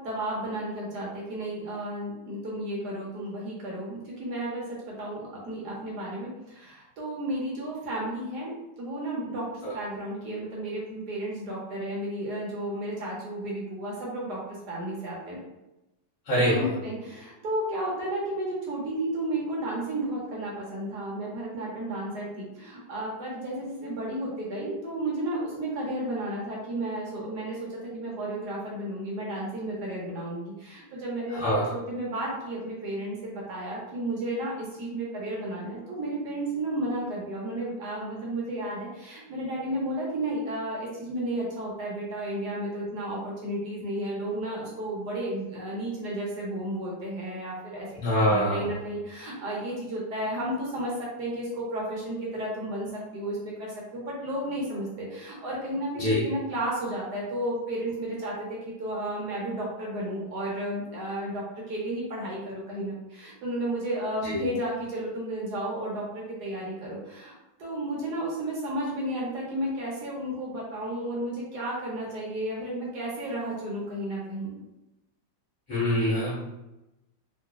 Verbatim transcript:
दबाव बनाने लग जाते हैं कि नहीं अ, तुम ये करो, तुम वही करो। क्योंकि मैं अगर सच बताऊँ अपनी अपने बारे में, तो मेरी जो फैमिली है, वो ना डॉक्टर्स हाँ। बैकग्राउंड की है। मतलब मेरे पेरेंट्स डॉक्टर हैं, मेरी अ, जो मेरे चाचू, मेरी बुआ सब लोग डॉक्टर्स फैमिली से आते हैं। अरे वाह! एंड तो क्या होता है ना कि मैं जब छोटी थी तो मेरे को डांसिंग बहुत करना पसंद था, मैं भरतनाट्यम डांसर थी। अ, पर जैसे-जैसे बड़ी होते गई तो मुझे ना उसमें करियर बनाना था कि मैं सो मैंने सोचा था कि मैं कोरियोग्राफर बनूँगी, मैं डांसिंग में करियर बनाऊँगी। तो जब मैंने हाँ, छोटे में बात की अपने पेरेंट्स से बताया कि मुझे ना इस चीज़ में करियर बनाना है, तो मेरे पेरेंट्स ने ना मना कर दिया। उन्होंने अ, मतलब मुझे याद है मेरे डैडी ने बोला कि नहीं अ, इस चीज़ में नहीं अच्छा होता है बेटा, इंडिया में तो इतना अपॉर्च्युनिटीज़ नहीं है, लोग ना उसको बड़े अ, नीच नज़र से बोम बोलते हैं या फिर ऐसी चीज़ें कि कहीं हाँ, न कहीं अ, ये चीज़ होता है। हम तो समझ सकते हैं कि इसको प्रोफ़ेशन की तरह तुम बन सकती हो, इसमें कर सकती हो, बट लोग नहीं समझते और कहीं न कहीं जी, इससे ना क्लास हो जाता है। तो पेरेंट्स मेरे चाहते थे कि तो अ, मैं भी डॉक्टर बनूँ और अ, डॉक्टर के लिए ही पढ़ाई करो कहीं न कहीं। तो उन्होंने मुझे अ, जी। भेजा कि चलो तुम जाओ और डॉक्टर की तैयारी करो। तो मुझे ना उस समय समझ में नहीं आ रहा था कि मैं कैसे उनको बताऊँ और मुझे क्या करना चाहिए या फिर मैं कैसे राह चुनूँ कहीं न कहीं? हुँ, हाँ।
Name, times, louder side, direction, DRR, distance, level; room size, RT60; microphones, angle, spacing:
voice 1, 0.0-8.5 8.8-14.4 14.7-15.4 16.4-47.9 48.2-74.5, right 1 dB, 65° right, -4 dB, 1.2 m, -33 dB
voice 2, 16.3-16.7 31.3-31.7 48.0-48.7 55.9-56.2 64.2-64.4 75.7-76.4, equal, 35° left, -10 dB, 1.7 m, -25 dB
3.9 x 2.3 x 2.3 m, 0.95 s
omnidirectional pair, 2.1 m